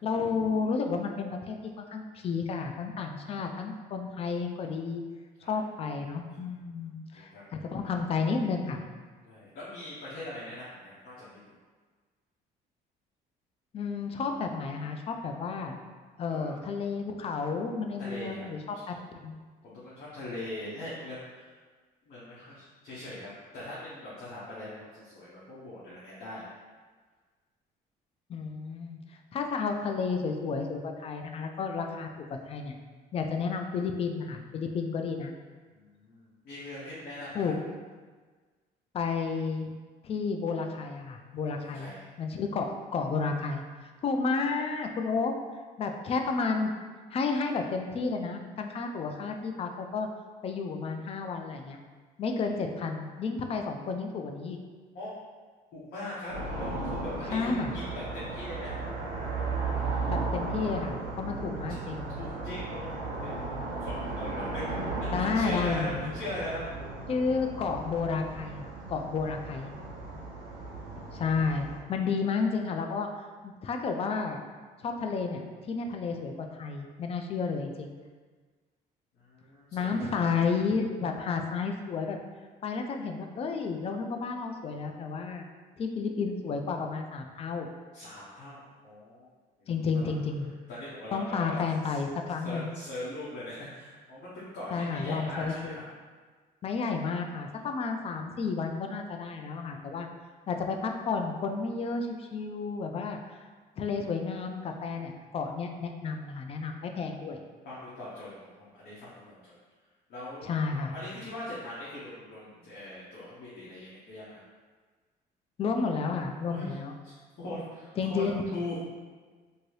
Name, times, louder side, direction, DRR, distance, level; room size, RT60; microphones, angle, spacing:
voice 1, 0.0-5.0 5.5-7.3 7.7-8.8 13.7-15.8 16.2-19.0 19.2-19.4 28.3-29.0 29.3-32.7 33.1-35.3 37.3-37.6 38.9-39.7 40.0-41.9 42.2-43.6 44.0-45.3 45.8-46.7 47.1-50.1 50.4-51.8 52.2-54.6 57.3-57.7 60.1-62.0 65.1-66.0 67.1-69.7 70.9-73.1 73.4-74.4 74.8-77.9 79.7-82.2 82.6-85.4 85.8-87.7 89.7-90.5 91.1-92.7 94.7-95.8 96.6-100.1 100.5-103.4 103.8-107.4 110.4-110.9 115.6-117.0 118.0-118.4, left 4 dB, 35° left, 4 dB, 0.3 m, -31 dB
voice 2, 6.7-7.9 9.2-11.5 16.3-16.5 18.0-18.5 18.7-18.8 19.6-21.6 22.1-26.5 35.7-37.5 41.6-42.1 54.9-55.1 55.7-58.7 61.3-61.8 62.2-64.6 65.0-66.7 70.5-71.0 79.2-80.4 87.9-89.3 89.6-90.1 90.7-91.6 91.8-92.0 92.4-95.9 107.6-109.5 110.1-114.4 116.5-116.7 117.0-118.8, left 1 dB, 65° left, -9 dB, 0.9 m, -41 dB
sound 1, 56.3-71.8, right 3 dB, 85° right, 0.9 m, -35 dB
2.7 x 2.6 x 3.1 m, 1.4 s
cardioid pair, 110°, 17 cm